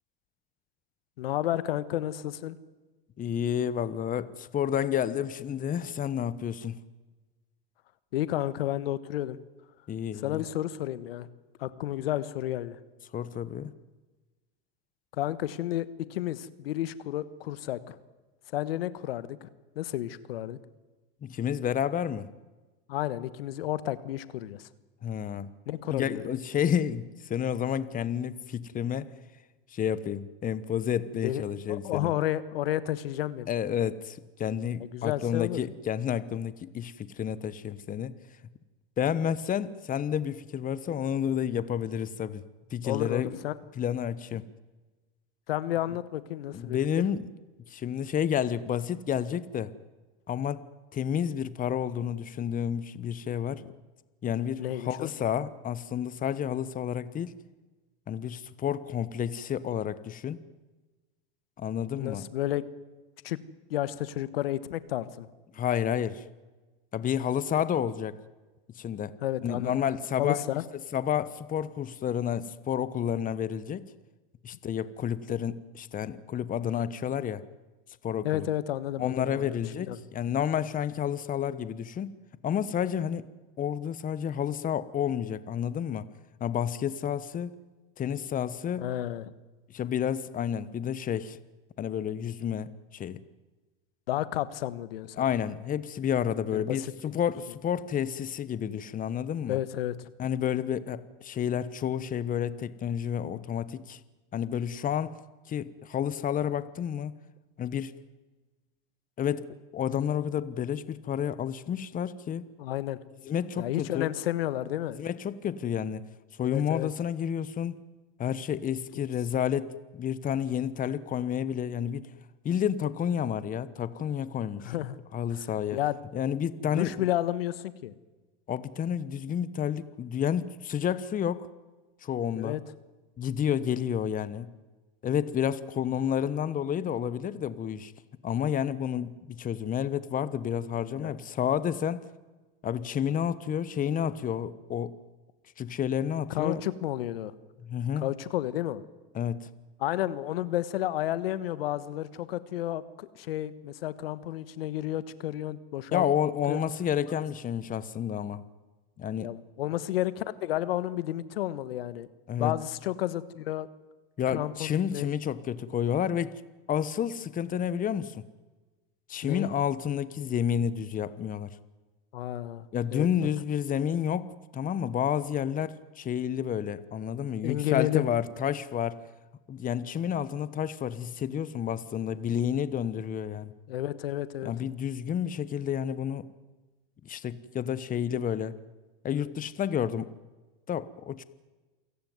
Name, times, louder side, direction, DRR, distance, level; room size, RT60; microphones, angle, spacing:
voice 1, 1.2-2.6 8.1-9.4 10.2-11.3 11.6-12.8 15.1-18.0 18.5-19.5 19.7-20.6 22.9-24.7 25.7-26.2 31.2-31.4 31.7-33.5 34.8-35.6 42.8-43.5 45.5-46.8 53.6-53.7 54.6-55.1 61.9-62.6 63.2-63.4 63.7-65.3 69.2-69.8 70.2-70.6 78.2-79.6 79.9-80.0 88.8-89.3 94.1-95.2 96.5-96.9 99.5-100.1 112.6-113.0 113.6-115.0 116.4-116.9 124.6-125.0 125.7-126.0 126.6-127.9 132.4-132.6 140.8-141.2 146.3-147.3 148.0-148.8 149.8-156.0 156.5-156.6 159.2-162.1 162.4-163.7 164.3-165.1 169.2-169.5 172.1-172.7 172.9-173.3 177.4-178.1 183.7-184.5, left 14 dB, 80° left, 16 dB, 1.4 m, -31 dB
voice 2, 3.2-6.8 9.9-10.4 13.1-13.7 21.2-22.3 25.0-25.5 25.9-29.1 29.7-32.1 33.5-38.1 39.0-42.4 42.7-43.4 43.8-44.4 46.5-47.3 47.7-49.7 50.3-50.6 50.9-53.6 54.2-57.3 58.1-60.4 61.6-62.3 65.5-66.2 66.9-68.2 68.7-69.1 69.4-70.4 70.9-73.9 74.4-77.4 78.0-78.5 79.0-82.1 82.4-83.3 83.6-86.1 86.4-87.5 88.0-88.9 89.7-91.4 91.8-93.2 95.2-99.6 100.2-104.0 104.3-105.2 105.5-107.1 107.6-107.9 109.2-109.5 109.7-112.4 113.2-114.1 115.0-116.0 116.4-117.8 118.2-122.1 122.4-124.7 125.1-125.8 126.1-127.1 128.5-131.5 132.0-132.6 133.2-134.5 135.0-137.9 138.2-142.0 142.6-145.0 145.6-146.6 147.6-148.1 149.1-149.5 155.9-158.4 159.0-159.3 162.3-162.6 164.2-166.4 166.7-168.2 169.1-171.6 172.7-179.0 179.5-183.5 184.4-186.3 187.0-188.6 189.0-190.1 190.7-191.2, left 9 dB, 30° left, 16 dB, 1.2 m, -30 dB
28.0 x 17.0 x 9.5 m, 1.2 s
supercardioid pair, 110°, 29 cm